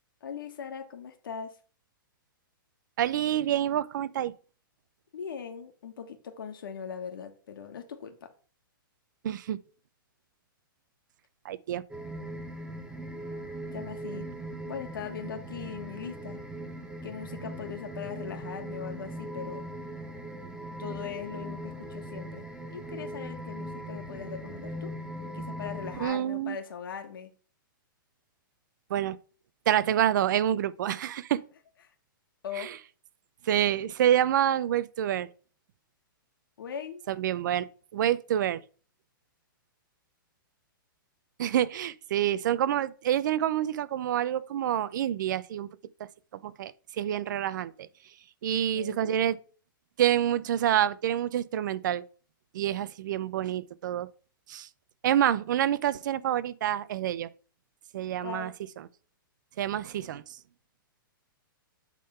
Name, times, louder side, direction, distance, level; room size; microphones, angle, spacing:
voice 1, 0.2-1.5 5.1-8.3 13.7-14.3 14.7-16.4 17.0-19.7 20.8-22.4 22.7-24.9 25.3-27.3 32.4-32.7 36.6-37.0 48.7-49.2 58.2-58.5, left 7 dB, 75° left, 1.6 m, -40 dB
voice 2, 3.0-4.3 9.2-9.6 11.4-11.8 26.0-26.6 28.9-29.2 29.7-31.4 32.6-32.8 33.5-35.3 37.1-37.7 37.9-38.6 41.4-45.7 46.4-47.9 48.4-49.4 50.0-52.0 52.5-54.1 54.5-54.7 55.0-57.3 57.9-58.9 59.6-60.2, right 11 dB, 60° right, 0.6 m, -27 dB
sound 1, 11.9-26.1, right 1 dB, 5° right, 1.1 m, -39 dB
8.2 x 3.8 x 5.7 m
hypercardioid pair, 150°, 12 cm